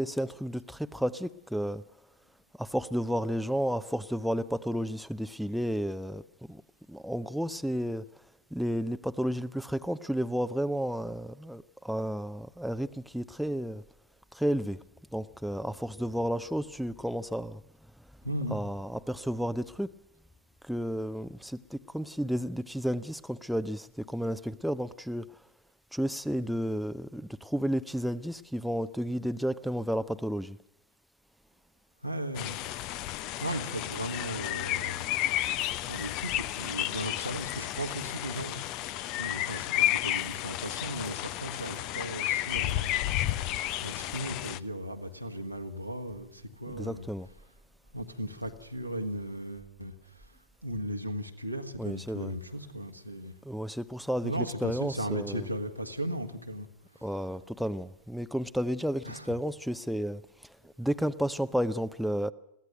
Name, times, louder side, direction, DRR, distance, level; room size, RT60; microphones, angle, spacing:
voice 1, 0.0-1.8 2.6-6.2 6.5-6.6 6.9-8.0 8.5-13.8 14.3-14.8 15.1-17.6 18.5-19.9 20.7-25.3 25.9-30.6 46.7-47.3 51.8-52.4 53.4-55.5 57.0-60.2 60.6-62.3, equal, ahead, 11 dB, 0.7 m, -32 dB
voice 2, 18.2-18.6 32.0-32.6 33.4-35.0 35.9-38.9 39.2-43.3 43.8-47.1 47.9-50.3 50.6-53.3 54.2-56.7 57.0-57.2 59.0-59.3, equal, 90° right, 4 dB, 1.8 m, -36 dB
sound 1, 32.3-44.6, left 14 dB, 40° left, 0.7 m, -32 dB
22.0 x 16.0 x 7.8 m, 0.79 s
figure-of-eight pair, 90°, 0 cm